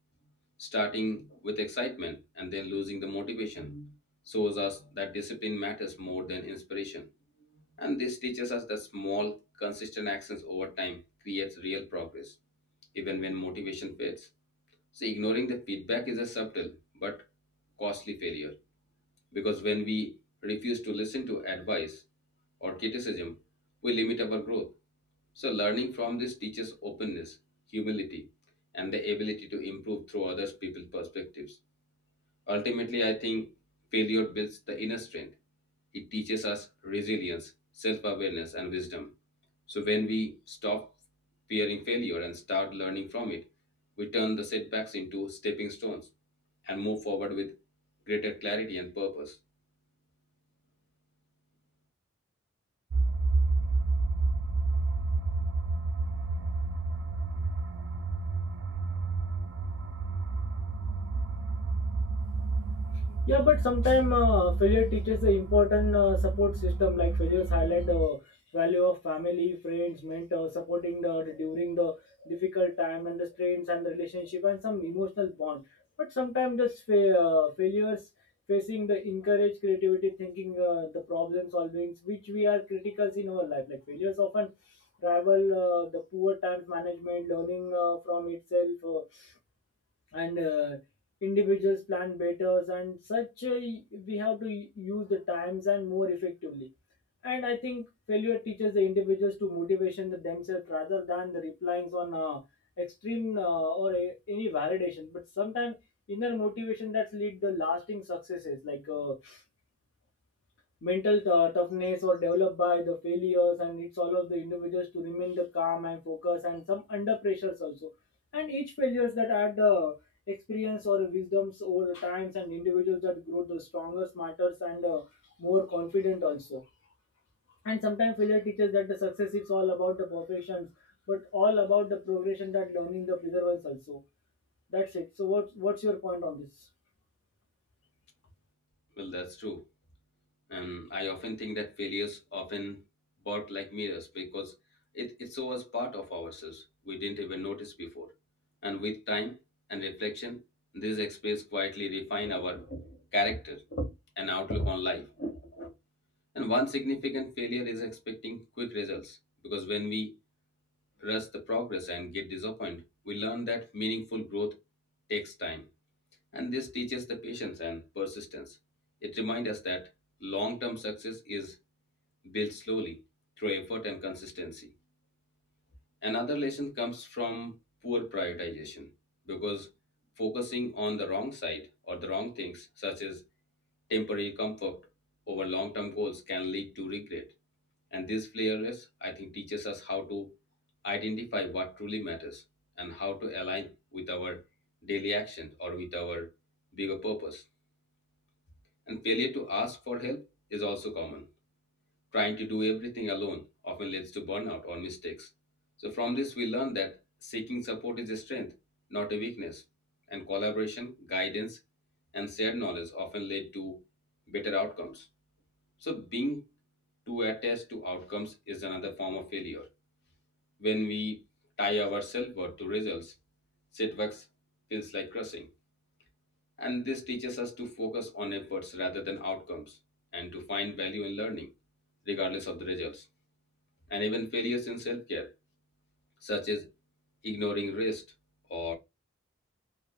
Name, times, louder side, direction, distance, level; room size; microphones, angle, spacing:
voice 1, 0.6-3.9 4.3-7.0 7.8-11.0 11.2-12.3 12.9-14.3 15.0-16.7 17.0-17.2 17.8-18.5 19.3-20.1 20.4-22.0 22.6-23.3 23.8-24.7 25.4-27.4 27.7-28.2 28.7-31.6 32.5-33.5 33.9-35.3 35.9-37.5 37.8-39.1 39.7-40.9 41.5-43.4 44.0-46.1 46.6-47.5 48.1-49.4 139.0-139.6 140.5-142.8 143.2-144.5 144.9-148.1 148.6-149.3 149.7-150.4 150.7-153.9 154.2-155.7 156.3-159.2 159.4-160.1 161.0-164.5 165.1-165.6 166.3-168.6 169.0-169.9 170.2-171.5 172.2-173.0 173.4-174.7 176.0-177.5 177.8-178.9 179.3-179.7 180.2-183.2 183.9-184.8 185.3-187.3 187.9-190.3 190.8-192.4 192.8-194.4 194.8-196.3 196.7-197.4 198.9-200.2 200.5-201.3 202.1-205.3 205.8-207.0 207.2-208.5 208.9-209.6 210.1-211.6 212.1-213.8 214.3-215.0 215.8-216.4 217.1-219.7 220.6-221.2 221.6-223.1 223.7-224.2 224.7-225.5 226.6-229.8 230.1-231.5 232.1-233.0 233.9-235.3 236.2-236.7 237.2-238.0 238.5-238.7, left 1 dB, 55° left, 1.0 m, -33 dB
sound 1, 52.9-68.0, right 3 dB, 80° right, 0.4 m, -30 dB
voice 2, 63.3-75.6 76.0-78.0 78.5-84.5 85.0-89.3 90.1-90.8 91.2-96.7 97.2-102.4 102.8-105.7 106.1-109.4 110.8-117.9 118.3-120.0 120.3-125.0 125.4-126.6 127.6-130.7 131.1-134.0 134.7-136.5, left 3 dB, 75° left, 0.5 m, -29 dB
3.2 x 2.0 x 2.2 m
head